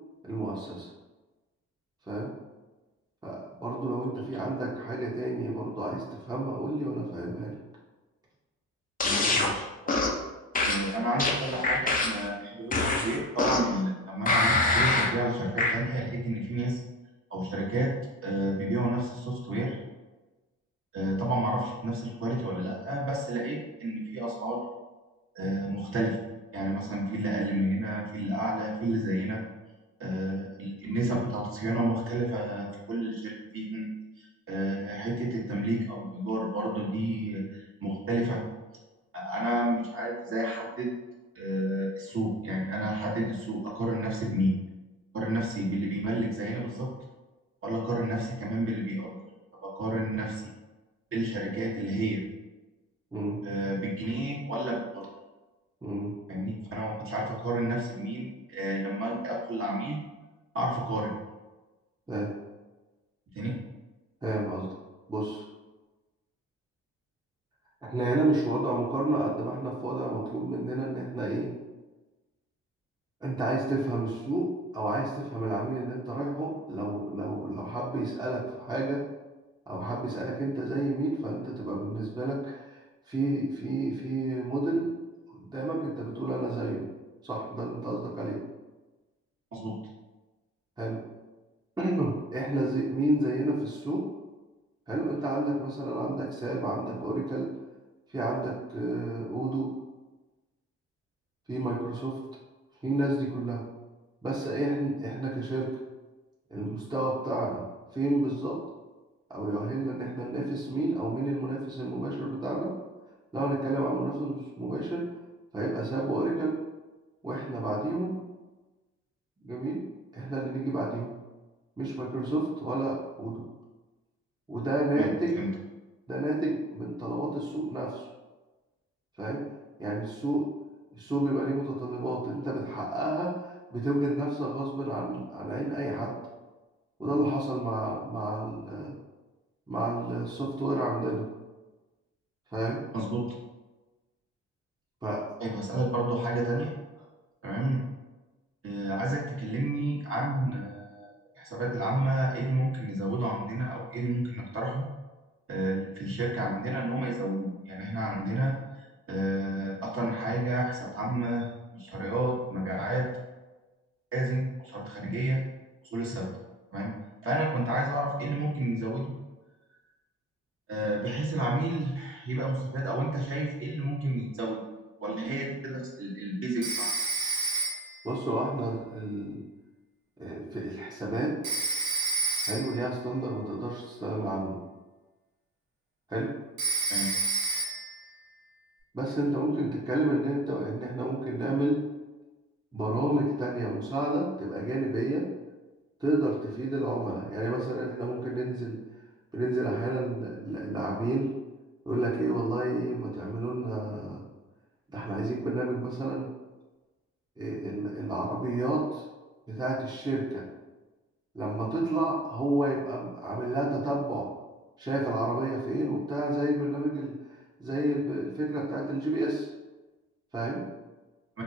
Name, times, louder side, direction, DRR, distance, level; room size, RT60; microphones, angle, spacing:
voice 1, 0.2-0.9 2.1-2.3 3.2-7.5 53.1-53.4 55.8-56.1 62.1-62.3 64.2-64.7 65.1-65.5 67.8-71.5 73.2-74.5 74.7-79.0 79.7-82.8 83.1-84.9 85.3-86.8 87.2-88.4 90.8-91.0 91.8-94.0 94.9-97.5 98.1-99.7 101.5-102.2 102.8-103.6 104.2-105.7 106.5-107.6 107.9-108.6 109.3-112.7 113.3-115.0 115.5-116.6 117.2-118.2 119.4-119.8 120.1-121.2 121.8-123.4 124.5-125.4 126.1-128.1 129.2-129.4 129.8-130.4 130.9-136.1 137.0-139.0 139.7-141.2 142.5-142.8 145.0-145.2 178.0-179.4 180.2-181.3 182.5-184.6 186.1-186.3 188.9-191.8 192.7-195.2 196.0-198.8 199.3-201.3 201.9-204.2 204.9-206.3 207.4-209.0 209.5-210.4 211.3-214.3 214.8-217.1 217.6-219.5 220.3-220.6, right 1 dB, 15° right, -5 dB, 0.9 m, -30 dB
sound 1, 9.0-9.5 9.9-10.2 10.5-12.3 12.7-13.8 14.3-15.1 15.6-15.7, left 2 dB, 25° left, 0.6 m, -25 dB
voice 2, 9.4-10.1 10.6-16.8 17.3-17.9 18.2-19.8 20.9-24.6 25.3-26.2 26.5-29.4 30.0-33.9 34.5-38.4 39.1-40.9 41.3-44.6 45.1-46.9 47.6-49.1 49.6-50.5 51.1-52.2 53.4-55.1 56.3-60.0 60.5-61.1 63.3-63.6 89.5-89.7 124.9-125.5 142.9-143.2 145.4-146.7 147.4-147.8 148.6-154.9 155.5-163.1 164.1-165.4 165.9-166.2 166.7-166.9 167.2-169.1 170.7-174.6 175.0-177.0 186.9-187.1, right 1 dB, 45° right, -4 dB, 1.2 m, -31 dB
Telephone, 176.6-178.0 181.4-182.8 186.6-188.0, right 3 dB, 85° right, 1.0 m, -29 dB
4.5 x 2.0 x 2.7 m, 1.1 s
supercardioid pair, 65°, 30 cm